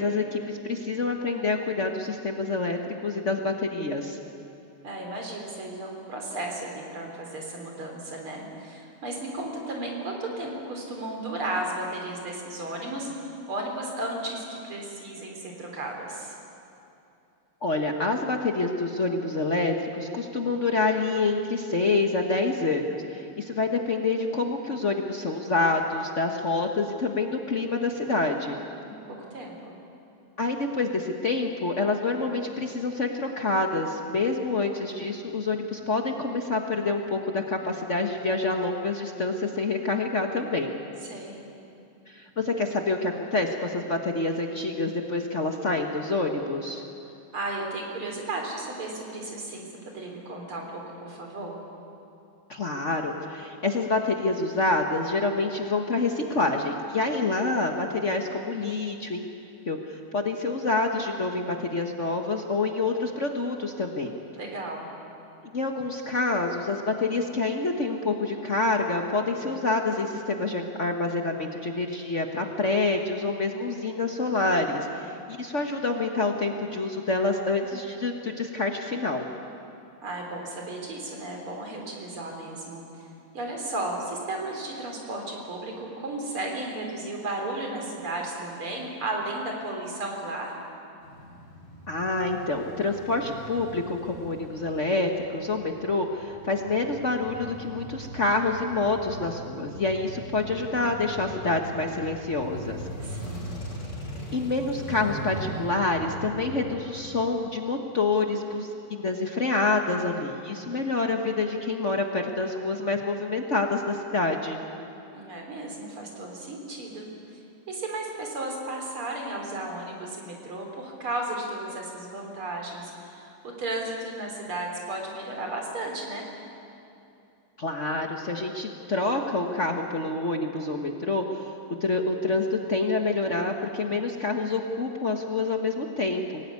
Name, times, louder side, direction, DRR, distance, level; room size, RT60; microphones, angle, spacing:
voice 1, 0.0-4.2 17.6-28.6 30.4-40.7 42.1-46.8 52.5-59.2 59.7-64.1 65.5-79.2 91.9-102.8 104.3-114.6 127.6-131.5 131.8-136.4, left 3 dB, 40° left, 3 dB, 1.3 m, -27 dB
voice 2, 4.8-16.4 28.8-29.0 29.3-29.8 41.0-41.4 47.3-51.6 64.4-64.9 80.0-83.1 83.3-90.6 103.0-103.5 115.1-117.1 117.7-126.3, right 2 dB, 70° right, 1 dB, 4.4 m, -34 dB
Male speech man speaking / Motorcycle / Idling, 91.0-107.0, equal, 85° left, 7.0 m, -40 dB
23.0 x 18.5 x 9.5 m, 2.7 s
omnidirectional pair, 2.4 m